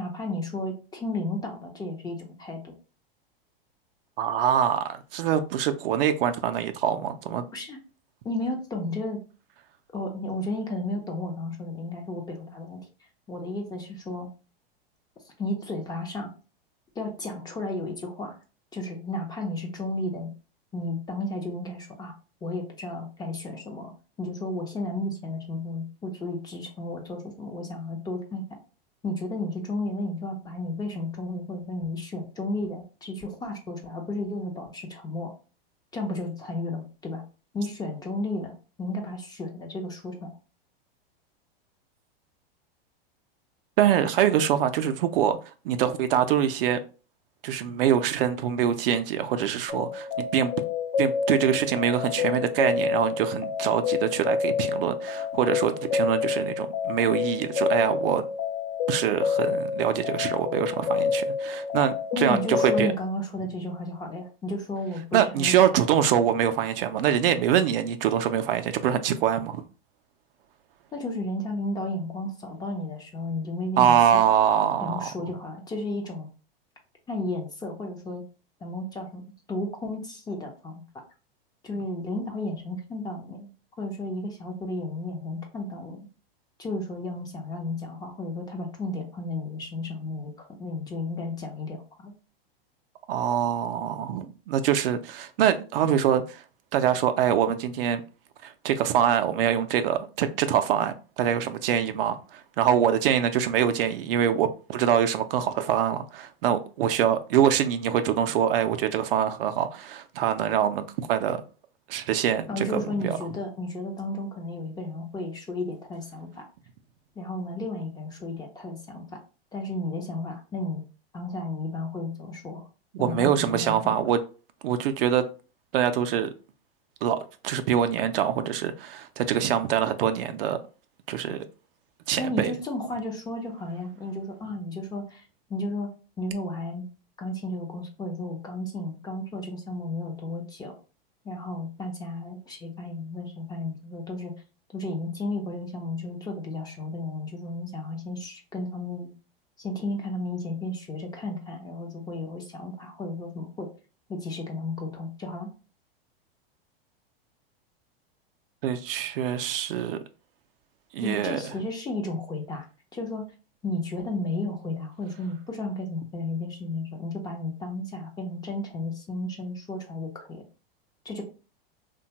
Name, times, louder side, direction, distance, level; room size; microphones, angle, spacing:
voice 1, 0.0-2.7 7.5-7.8 8.2-9.2 9.9-12.8 13.3-14.3 15.4-16.3 17.0-18.4 18.7-20.3 20.7-22.1 22.4-23.9 24.2-28.4 29.0-35.3 35.9-37.2 37.5-40.3 62.1-65.5 70.9-74.2 74.8-76.3 77.1-78.2 78.6-79.2 79.5-80.8 81.6-83.5 83.8-86.0 86.6-90.3 90.6-92.1 112.5-116.5 117.2-119.2 119.5-120.8 121.1-122.7 123.0-124.1 132.2-135.2 135.5-136.8 137.2-140.7 141.2-144.3 144.7-149.1 149.6-153.7 154.1-155.5 161.0-162.7 162.9-163.3 163.6-170.4 171.0-171.2, left 2 dB, 15° left, 0.4 m, -33 dB
voice 2, 4.2-7.4 43.8-45.4 45.6-46.8 47.4-50.5 51.0-58.2 58.9-62.9 65.1-69.6 73.8-75.1 93.1-96.4 96.7-98.0 98.4-111.4 111.9-113.2 122.9-124.2 124.6-125.2 125.7-126.3 127.0-130.6 131.1-131.4 132.1-132.5 158.6-160.0 160.9-161.4, right 9 dB, 65° right, 0.4 m, -24 dB
sound 1, 49.7-62.9, left 6 dB, 65° left, 0.6 m, -28 dB
2.7 x 2.2 x 2.7 m
hypercardioid pair, 115°, 30 cm